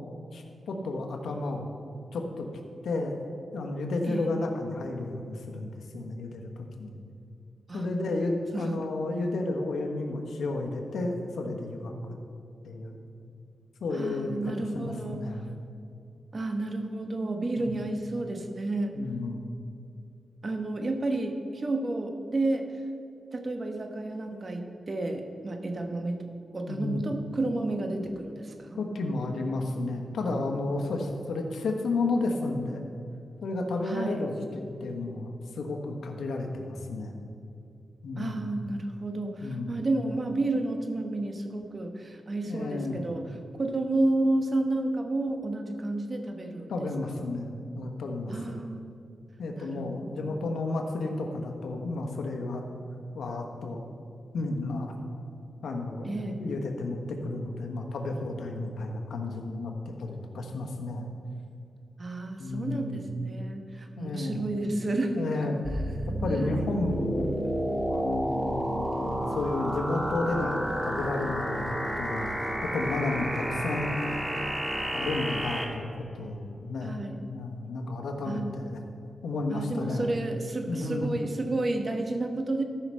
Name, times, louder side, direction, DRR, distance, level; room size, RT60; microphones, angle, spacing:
voice 1, 0.3-1.7 2.1-2.5 2.8-3.1 3.5-7.0 7.7-12.2 12.6-13.0 13.8-14.4 14.7-15.5 17.6-17.8 18.9-19.5 26.7-27.0 28.8-32.8 33.4-37.2 38.0-38.5 39.4-39.7 42.5-43.0 46.7-48.6 49.4-52.6 53.1-53.8 54.3-54.9 55.6-59.7 60.0-61.1 62.4-63.0 64.0-64.4 65.1-65.6 66.2-67.3 67.9-72.3 72.6-74.0 74.9-78.8 79.2-80.1 80.7-81.1, left 2 dB, 85° left, 3 dB, 1.2 m, -32 dB
voice 2, 8.5-8.9 13.9-15.3 16.3-18.9 20.4-22.8 23.3-28.8 33.8-34.3 38.2-46.7 47.2-47.3 48.3-48.8 49.6-50.4 56.0-56.4 62.0-65.8 66.4-66.7 76.8-77.2 78.3-78.5 79.5-82.6, right 2 dB, 45° right, 5 dB, 1.2 m, -31 dB
sound 1, 65.6-75.6, equal, 10° right, 1.9 m, -31 dB
13.5 x 5.7 x 6.3 m, 2.6 s
cardioid pair, 70°, 0 cm